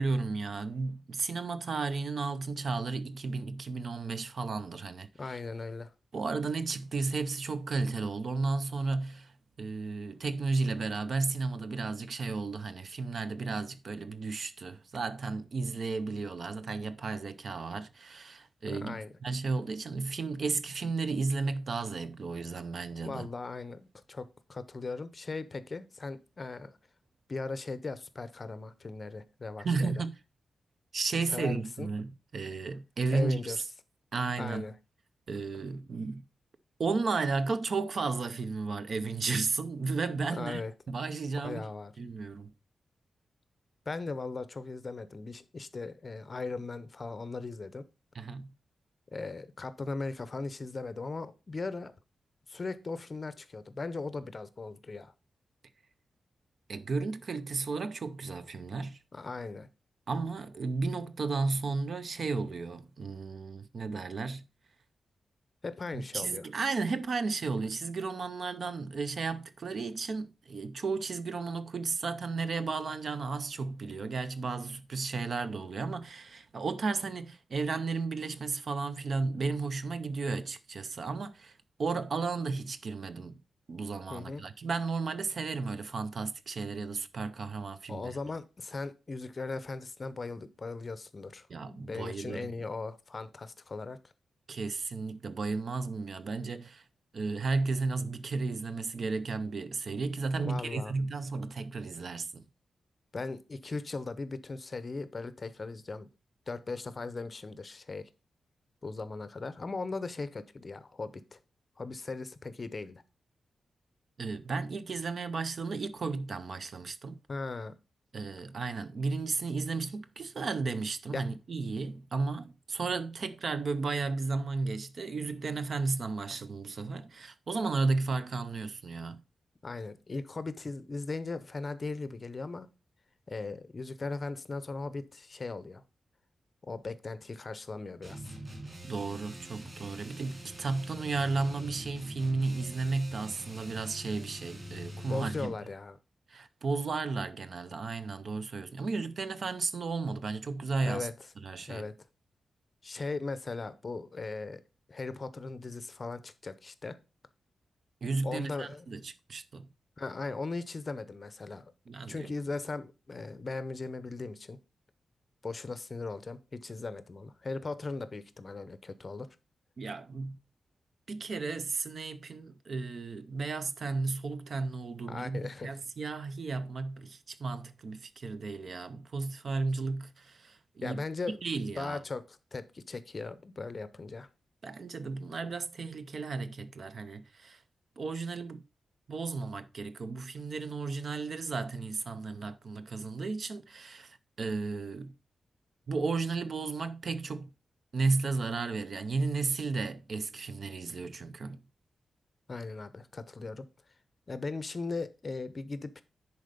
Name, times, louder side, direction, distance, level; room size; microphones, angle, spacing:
voice 1, 0.0-5.4 6.1-23.3 29.6-30.2 30.9-33.6 34.1-34.6 35.3-36.2 36.8-40.6 40.9-41.7 42.0-42.5 48.1-48.5 56.7-59.0 60.1-64.5 65.9-83.4 83.7-88.1 91.5-92.5 94.5-96.8 97.1-102.4 114.2-117.2 118.1-129.2 138.8-145.5 146.3-151.1 151.4-151.8 158.0-159.7 161.9-162.3 169.8-170.4 171.1-181.0 181.4-182.0 184.6-187.6 188.0-188.6 189.1-195.1 195.9-197.5 197.9-201.6, right 4 dB, 45° right, 0.6 m, -34 dB
voice 2, 5.2-5.9 18.7-19.1 23.0-26.8 27.3-30.0 31.3-31.9 33.1-33.6 34.4-34.7 40.3-40.7 41.4-41.9 43.9-47.8 49.1-51.9 52.5-55.1 59.1-59.7 65.6-66.5 84.1-84.4 87.9-94.1 100.4-100.9 103.1-106.1 106.5-108.1 108.8-111.4 111.8-113.0 117.3-117.8 121.1-121.3 129.6-132.7 133.3-135.8 136.6-138.4 145.1-146.0 150.8-151.1 151.7-151.9 152.8-154.6 154.9-157.0 158.2-158.9 160.0-161.7 162.1-164.6 165.4-169.3 175.1-175.8 180.8-181.4 181.8-184.3 202.5-203.7 204.3-206.0, left 3 dB, 30° left, 0.6 m, -38 dB
sound 1, 138.0-145.6, right 1 dB, 25° right, 3.1 m, -45 dB
10.5 x 4.2 x 5.1 m
wide cardioid pair, 175°, 0 cm